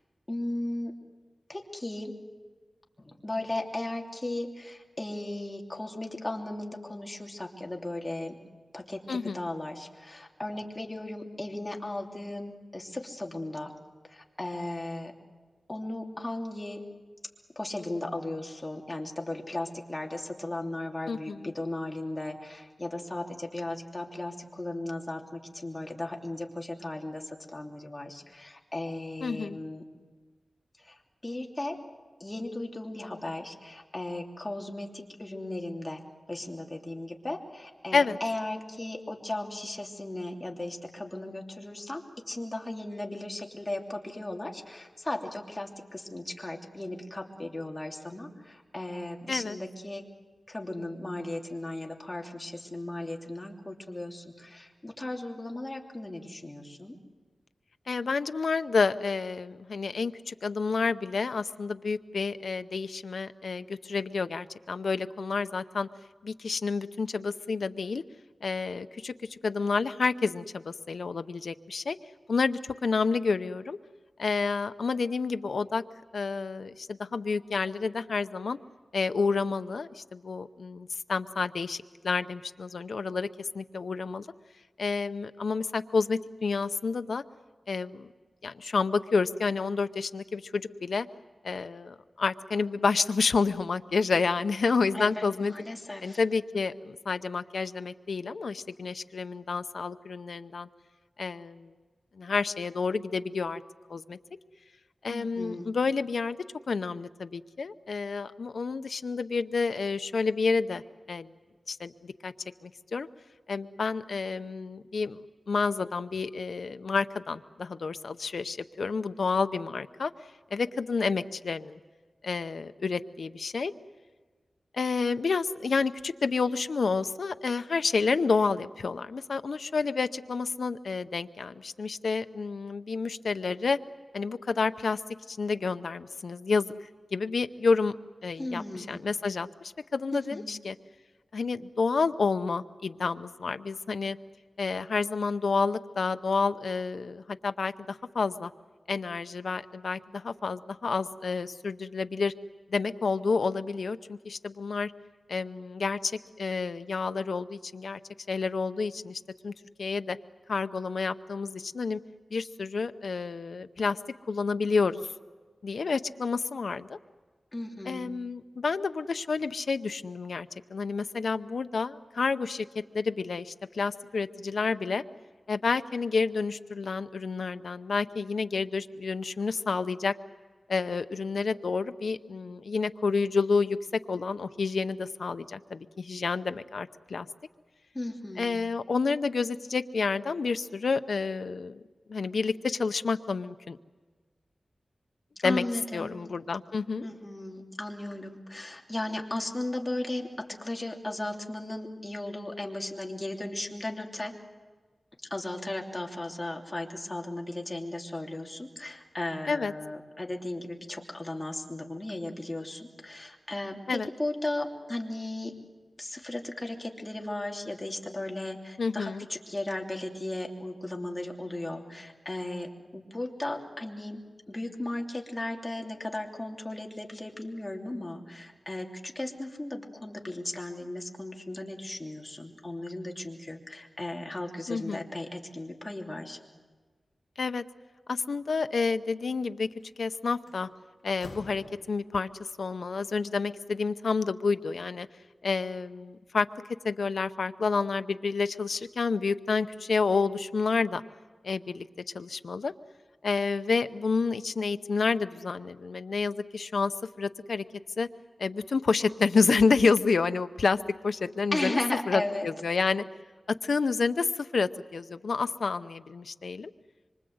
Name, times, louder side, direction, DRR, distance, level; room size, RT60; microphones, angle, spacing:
voice 1, 0.3-0.9 1.5-2.1 3.0-8.4 8.7-13.7 14.0-15.1 15.7-16.8 17.5-29.8 30.8-31.0 31.2-31.8 32.2-36.0 36.3-50.0 50.5-57.0 94.9-96.2 105.1-105.7 138.4-139.0 140.1-140.5 167.5-168.1 187.9-188.6 195.4-196.1 197.0-200.3 200.6-204.3 205.3-215.5 216.0-224.2 224.5-236.4 261.5-262.5, left 1 dB, 25° left, 1 dB, 2.9 m, -36 dB
voice 2, 9.1-9.4 21.1-21.5 29.2-29.6 37.9-38.2 49.3-49.6 57.9-65.9 66.2-68.0 68.4-72.0 72.3-73.8 74.2-75.8 76.1-78.6 78.9-83.3 83.5-84.3 84.8-87.2 87.7-88.1 88.4-91.1 91.4-95.5 96.0-100.7 101.2-101.7 102.2-103.6 103.9-104.2 105.0-106.4 106.7-110.8 111.1-111.3 111.7-112.3 112.6-113.1 113.5-115.2 115.5-120.1 120.5-121.8 122.2-123.7 124.7-133.8 134.1-135.0 135.3-137.9 138.2-140.7 141.3-144.2 144.6-148.5 148.9-152.3 152.7-154.9 155.3-156.1 156.4-158.0 158.3-159.5 159.8-160.2 160.5-162.0 162.3-164.0 164.3-165.0 165.6-167.0 167.9-172.7 172.9-175.0 175.5-180.1 180.7-183.8 184.1-187.3 188.4-191.8 192.1-193.8 195.4-195.6 195.9-197.1 209.5-209.7 213.9-214.1 218.8-219.3 234.7-235.1 237.4-237.6 238.1-239.7 240.0-240.7 241.0-242.3 242.6-245.1 245.4-246.5 246.8-251.0 251.4-251.9 252.1-252.7 253.2-257.6 258.0-258.1 258.4-260.8 261.0-261.8 262.1-263.0 263.5-266.7, left 4 dB, 85° left, 10 dB, 0.7 m, -29 dB
Slam, 239.8-240.0 240.5-242.3, left 3 dB, 70° left, 2.5 m, -48 dB
25.5 x 24.0 x 7.9 m, 1.4 s
wide cardioid pair, 85°, 0 cm